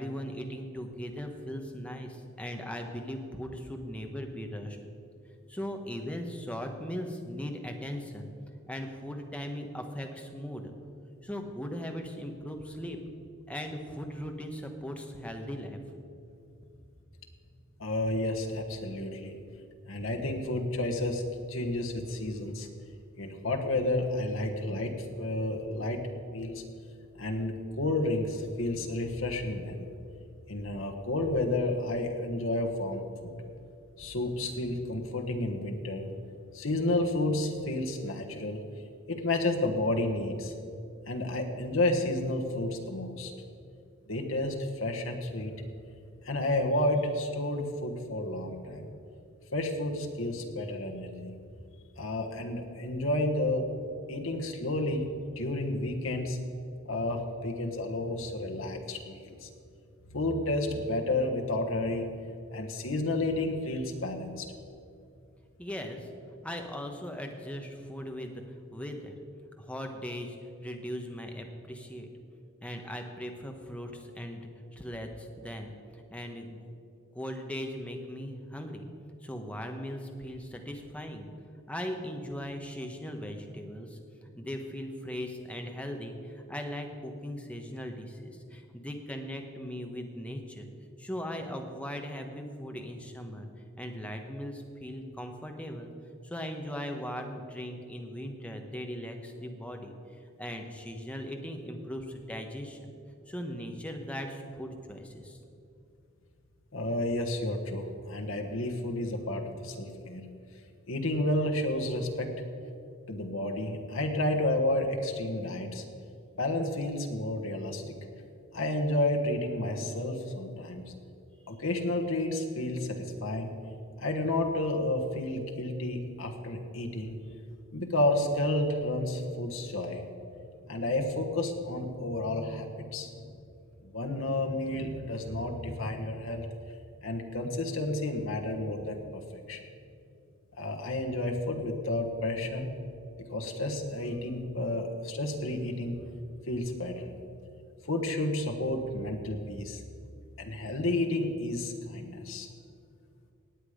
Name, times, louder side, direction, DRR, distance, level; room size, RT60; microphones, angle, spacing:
voice 1, 0.0-4.8 5.5-8.3 8.7-10.7 11.2-13.0 13.5-15.8 65.6-66.1 66.4-68.4 68.7-69.2 69.6-70.4 70.6-72.1 72.6-76.6 77.1-78.8 79.2-81.3 81.7-84.0 84.4-90.7 91.0-93.5 93.8-95.9 96.2-102.9 103.3-105.4, equal, 5° left, 3 dB, 1.1 m, -39 dB
voice 2, 17.8-19.3 19.9-21.2 21.5-22.7 23.2-26.0 26.3-26.6 27.2-29.9 30.5-33.3 34.0-36.1 36.5-38.6 39.1-40.5 41.1-43.3 44.1-45.5 46.2-48.8 49.5-51.3 52.0-53.7 54.1-55.1 55.4-56.4 56.9-59.5 60.1-62.1 62.5-64.4 106.7-110.2 110.9-112.3 113.1-115.8 116.3-117.9 118.5-120.8 121.5-123.5 124.0-127.1 127.7-130.0 130.7-133.3 133.9-136.4 137.0-139.6 140.6-142.7 143.3-146.0 146.5-147.1 147.9-149.8 150.4-152.5, left 1 dB, 65° left, 3 dB, 1.4 m, -31 dB
18.5 x 8.3 x 5.1 m, 2.6 s
head